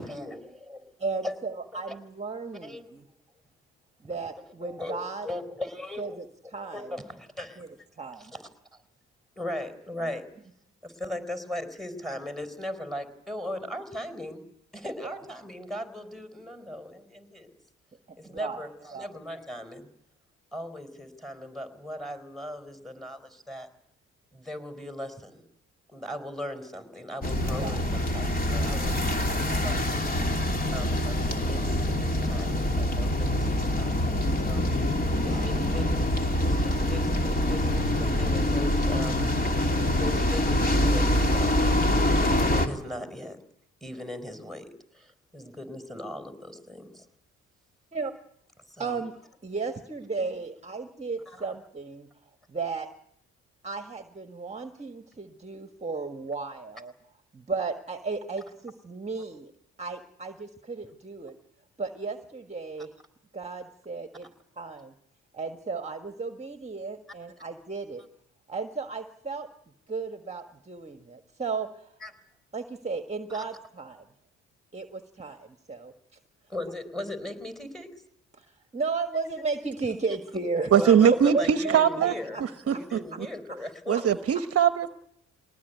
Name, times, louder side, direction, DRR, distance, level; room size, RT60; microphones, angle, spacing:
voice 1, 0.0-0.9 1.2-1.3 1.9-2.0 2.6-2.9 4.0-4.2 4.6-6.2 6.6-7.6 8.2-8.5 9.4-10.3 10.8-14.4 14.7-17.5 18.2-19.9 20.5-23.7 24.3-25.4 25.9-30.1 30.7-34.6 35.2-36.1 36.4-39.4 39.9-41.6 42.2-43.4 43.8-47.1 48.7-49.0 51.3-51.5 72.0-72.1 73.3-73.5 76.5-77.9 80.7-84.1, left 1 dB, ahead, 8 dB, 4.4 m, -38 dB
voice 2, 1.0-3.1 4.0-5.3 6.0-6.2 6.5-6.9 7.6-7.7 8.0-8.3 18.1-18.6 18.9-19.1 27.6-27.8 35.2-35.5 47.9-48.1 48.8-49.1 49.4-52.1 52.5-52.9 53.6-56.9 57.3-59.5 59.8-61.4 61.8-62.9 63.3-64.3 64.6-64.9 65.3-68.0 68.5-69.5 69.9-71.9 72.5-74.0 74.7-75.9 78.3-80.7 81.1-81.7 82.3-82.4 82.7-82.8 83.1-83.2 83.9-84.0, right 4 dB, 20° right, 6 dB, 1.6 m, -34 dB
sound 1, 27.2-42.7, left 1 dB, 30° left, 3.1 m, -25 dB
voice 3, 80.7-82.1 82.4-83.3 83.9-84.9, right 8 dB, 50° right, 10 dB, 1.0 m, -22 dB
22.0 x 19.0 x 9.5 m, 0.73 s
cardioid pair, 90°, 30 cm